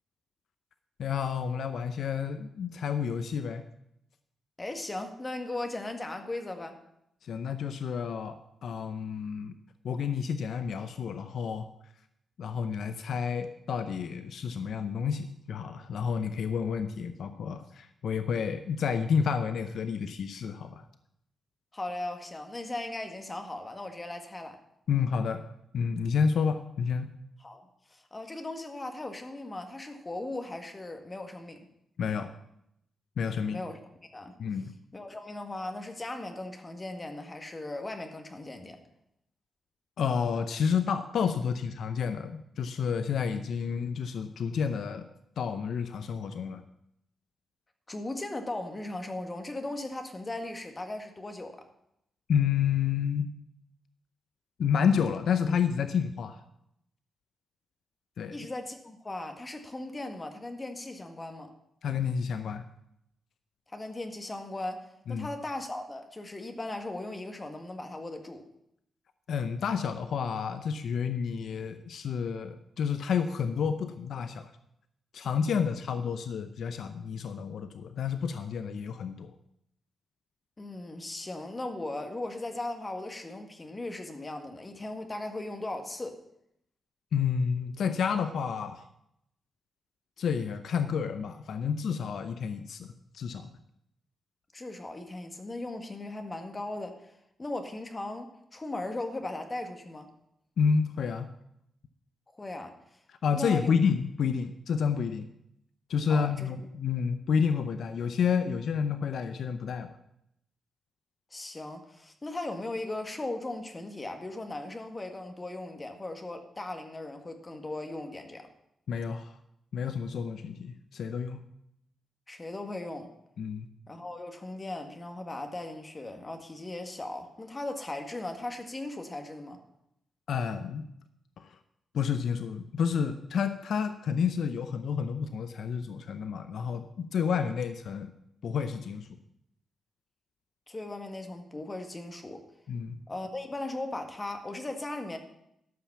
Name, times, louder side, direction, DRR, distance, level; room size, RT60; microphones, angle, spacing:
voice 1, 1.0-3.6 7.2-9.6 9.8-11.7 12.4-20.8 24.9-25.4 25.7-27.1 32.0-32.3 33.2-33.6 34.4-34.7 40.0-45.1 45.4-46.6 52.3-53.3 54.6-56.4 58.2-58.4 61.8-62.6 65.1-65.3 69.3-74.5 75.1-79.3 87.1-88.8 90.2-93.5 100.6-101.3 103.2-105.3 105.9-109.9 118.9-119.4 119.7-121.4 123.4-123.7 130.3-130.9 131.4-131.5 131.9-138.1 138.4-139.1 142.7-143.0, left 6 dB, 75° left, 10 dB, 0.6 m, -30 dB
voice 2, 4.6-6.8 21.7-24.6 27.4-31.6 33.5-33.8 34.1-34.3 34.9-38.8 47.9-51.6 58.3-61.5 63.7-68.5 80.6-86.2 94.5-100.1 102.3-102.7 103.3-103.8 106.1-106.5 111.3-118.5 122.3-123.1 123.9-129.6 140.7-142.4 143.1-145.2, left 2 dB, 30° left, 5 dB, 1.8 m, -38 dB
12.5 x 5.8 x 7.2 m, 0.77 s
supercardioid pair, 50°, 0 cm